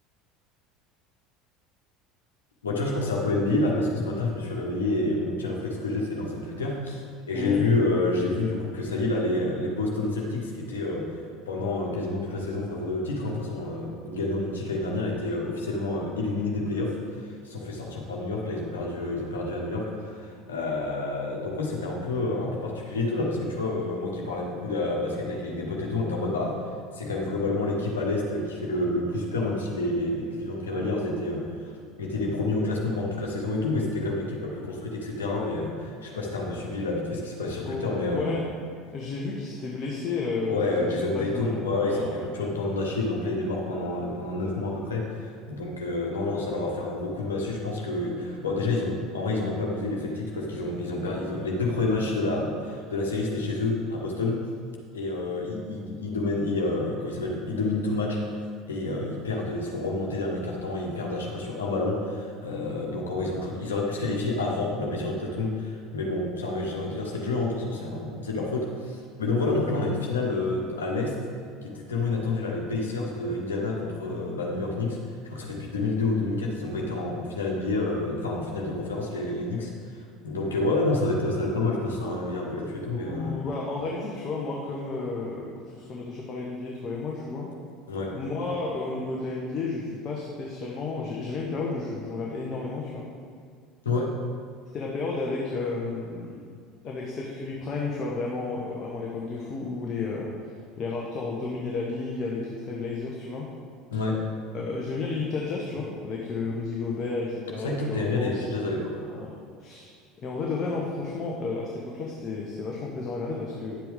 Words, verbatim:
Moi, tu vois, je pensais un peu N B A là, parce que ce matin, je me suis réveillé et mon petit réflexe que j'ai, c'est lancer Twitter. Et j'ai vu, euh, j'ai vu du coup que ça y est, là, les, les Boston Celtics, qui étaient euh, pendant euh, quasiment toute la saison favoris au titre, hein, de toute façon, euh, gagnant du titre l'année dernière, étaient euh, officiellement euh, éliminés des playoffs. Ils se sont fait sortir par New York, là, ils ont perdu, euh, ils ont perdu à New York. Euh, donc, ouais, c'était un peu, euh, un peu particulier tout là, parce que tu vois, euh, moi qui parlais beaucoup de la basket avec des potes et tout, on était en mode, bah, c'est quand même globalement l'équipe à l'Est qui fait le, le plus peur, même si les, les Cleveland Cavaliers étaient. euh, étaient les premiers au classement pendant toute la saison et tout, mais c'était quand même l'équipe la plus construite, et cetera. Mais euh, je sais pas si t'as un peu suivi la vitesse qui se passe sur Twitter, mais euh, Ouais, j'ai vu qu'il s'était blessé ouais, euh, euh, ce Jason matin. Tatum, ouais, il s'est fait une rupture de tendon d'Achille, donc là il est mort pendant, pendant neuf mois à peu près. Donc euh, non, non, ça va faire un gros coup de massue. Je pense que, bon, déjà, ils ont, en vrai, ils ont un peu abusé les Celtics parce qu'ils ont, ils ont perdu les deux premiers matchs de la, de la série, c'était chez eux, à Boston. Et euh, ils, ils, ils dominent, ils, euh, comment il s'appelle ils dominent tout le match. Et euh, ils perdent, ils sont remontés dernier carton et ils perdent à chaque fois sur un ballon. Euh, donc en vrai, ils auraient pu se qualifier avant la blessure de Tatum. Mais bon, ça n'empêche pas, c'est le jeu, hein, de toute façon, c'est c'est leur faute. Mais donc voilà, on a une finale euh, à l'Est qui était tellement inattendue, là, les Pacers de Indiana contre euh, bah, New York Knicks. Je crois que ça fait depuis deux mille deux ou deux mille quatre, ils ont pas été en finale N B A, euh, enfin en finale de conférence, les, les Knicks. Donc euh, ouais, non, ça va être, ça va être pas mal, je pense, hein, il y a un peu là-dessus et tout. Mais, Ou, euh, voilà, en réalité, tu vois, moi, comme. Euh, parce qu'on a déjà parlé N B A, toi et moi, tu vois. ouais. Moi, euh, au niveau de la N B A, je suis pas spécialement. J'ai j'ai eu une période où je, je regardais énormément, tu vois. Ouais. C'était la période avec, euh, avec Steph Curry Prime, tu vois, vraiment, euh, vraiment l'époque de fou où les, euh, les Raptors ont dominé la ligue avec les Trailblazers, tu vois. Ouais. Euh, j'aime bien les Utah Jazz, tu vois, avec euh, Rudy Gobert, C'est et cetera, vrai que tu vois, t'aimes bien les Jazz à l'époque. voilà. Et en vrai, de vrai, non, franchement, euh, à cette époque-là, c'était c'était vachement plaisant à regarder parce que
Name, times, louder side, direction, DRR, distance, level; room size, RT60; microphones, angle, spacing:
voice 1, 2.6-11.2 11.5-26.6 26.9-31.7 32.0-38.3 40.5-54.4 54.9-58.4 58.7-71.2 71.6-83.4 87.9-88.1 93.8-94.2 103.9-104.2 107.6-109.1, left 2 dB, 75° left, -2 dB, 1.5 m, -28 dB
voice 2, 7.3-7.7 37.7-38.4 38.9-40.9 41.1-42.2 82.9-87.5 88.1-93.1 94.7-96.3 96.8-100.5 100.8-103.5 104.5-108.4 109.1-109.3 109.6-113.8, left 3 dB, 35° left, -3 dB, 1.2 m, -32 dB
10.5 x 7.5 x 3.7 m, 2.1 s
figure-of-eight pair, 65°, 0 cm